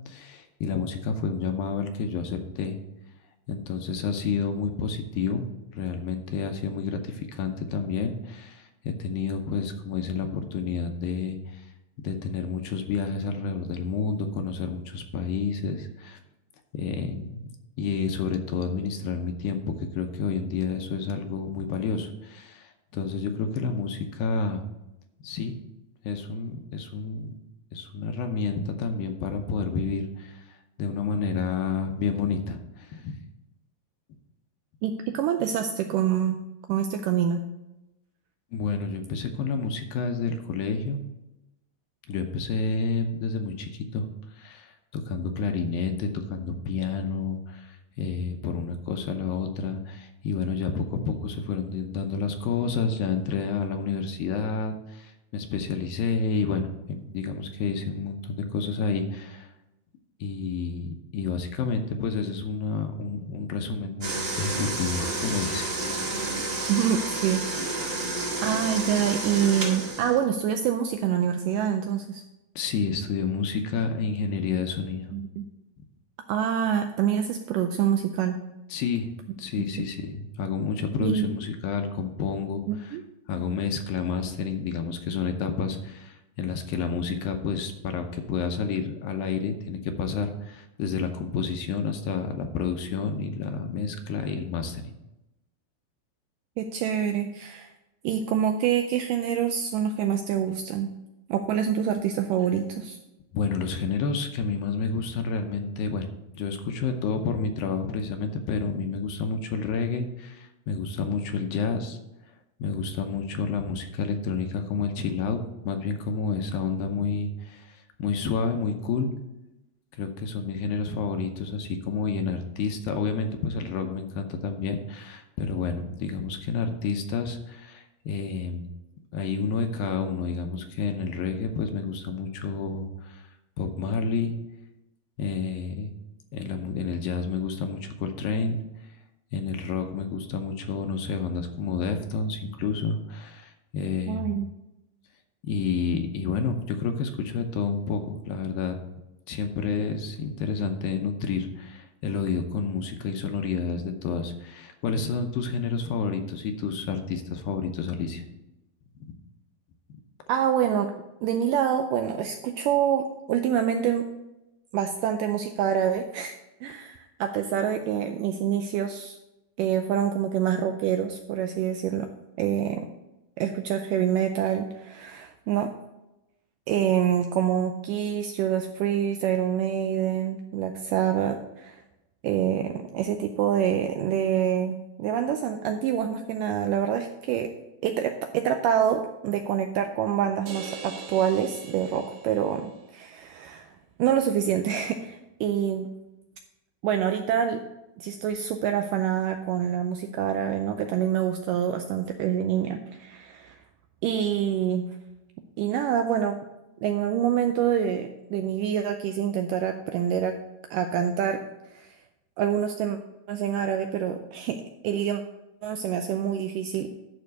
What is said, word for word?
y la música fue un llamado al que yo acepté. Entonces ha sido muy positivo, realmente ha sido muy gratificante también. He tenido, pues, como dicen, la oportunidad de, de tener muchos viajes alrededor del mundo, conocer muchos países, eh, y sobre todo administrar mi tiempo, que creo que hoy en día eso es algo muy valioso. Entonces yo creo que la música sí es un, es un, es una herramienta también para poder vivir de una manera bien bonita. ¿Y, y cómo empezaste con, con este camino? Bueno, yo empecé con la música desde el colegio. Yo empecé desde muy chiquito, tocando clarinete, tocando piano, eh, por una cosa a la otra. Y bueno, ya poco a poco se fueron di- dando las cosas, ya entré a la universidad, me especialicé y bueno, eh, digamos que hice un montón de cosas ahí. Y, y básicamente pues ese es una, un, un resumen muy descriptivo, como dice. Sí. Ah, ya. Y, ah, bueno, estudiaste música en la universidad, entonces. Sí, estudié música e ingeniería de sonido. Ah, también haces producción musical. Sí, sí, sí, sí. Hago mucha producción Y, musical, compongo, ujú. hago mezcla, mastering, digamos que son etapas en las que la música, pues para que pueda salir al aire, tiene que pasar desde la composición hasta la producción y la mezcla y el mastering. Qué chévere. ¿Y como qué, qué géneros son los que más te gustan? ¿O cuáles son tus artistas favoritos? Bueno, los géneros que a mí más me gustan realmente, bueno, yo escucho de todo por mi trabajo precisamente, pero a mí me gusta mucho el reggae, me gusta mucho el jazz, me gusta mucho la música electrónica como el chill out, más bien como esa onda muy, muy suave, muy cool. Creo que son mis géneros favoritos, así como y en artista. Obviamente, pues el rock me encanta también, pero bueno, digamos que en artistas eh, hay uno de cada uno. Digamos que en el reggae, pues me gusta mucho Bob Marley. eh, en la mu- en el jazz me gusta mucho Coltrane. En el rock me gusta mucho, no sé, bandas como Deftones incluso. eh, Ay, y, y bueno, yo creo que escucho de todo un poco. La verdad, siempre es interesante nutrir el oído con música y sonoridades de todas. ¿Cuáles son tus géneros favoritos y tus artistas favoritos, Alicia? ah, bueno, de mi lado, bueno, escucho últimamente bastante música árabe, a pesar de que mis inicios eh, fueron como que más rockeros, por así decirlo. Eh, escuchar heavy metal, ¿no? Em, como Kiss, Judas Priest, Iron Maiden, Black Sabbath, eh, ese tipo de, de- de bandas an- antiguas más que nada. La verdad es que he, tra- he tratado de conectar con bandas más actuales de rock, pero no lo suficiente. Y bueno, ahorita sí estoy súper afanada con la música árabe, ¿no? Que también me ha gustado bastante desde niña. Y, y nada, bueno, en algún momento de, de mi vida quise intentar aprender a, a cantar algunos temas en árabe, pero el idioma se me hace muy difícil.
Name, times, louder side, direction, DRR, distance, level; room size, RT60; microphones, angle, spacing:
voice 1, 0.1-2.8 3.5-5.5 5.7-11.6 12.0-16.2 16.7-17.5 17.8-24.6 25.2-25.6 26.0-27.3 27.7-30.4 30.8-33.2 38.5-41.0 42.1-44.1 44.3-59.5 60.2-65.7 72.6-75.1 78.7-79.1 79.4-83.0 83.3-94.9 103.3-106.1 106.4-112.0 112.6-119.1 120.0-128.7 129.1-133.3 133.6-134.4 135.2-135.9 136.3-138.6 139.3-144.4 145.4-148.8 149.3-158.2, left 5 dB, 75° left, 6 dB, 2.4 m, -29 dB
voice 2, 34.8-36.4 36.7-37.4 66.7-68.0 68.4-72.2 75.1-75.5 76.3-78.4 79.8-79.9 81.0-81.4 82.7-83.0 96.6-97.7 98.0-100.9 101.3-103.0 144.1-144.5 160.3-160.9 161.2-164.1 164.7-166.4 166.6-169.2 169.6-172.1 172.4-172.9 173.4-175.7 176.7-181.8 182.2-187.5 187.8-193.7 194.0-195.9 196.8-197.6 198.0-203.6 204.0-204.9 205.6-206.4 206.8-210.4 210.7-211.4 211.7-212.0 212.4-213.0 213.3-214.6 214.8-215.2 215.6-216.9, right 9 dB, 85° right, 7 dB, 1.9 m, -26 dB
sound 1, 64.0-70.2, right 2 dB, 35° right, 1.8 m, -30 dB
sound 2, 190.5-192.8, right 6 dB, 65° right, 2.4 m, -41 dB
11.5 x 4.3 x 6.6 m, 0.94 s
omnidirectional pair, 4.3 m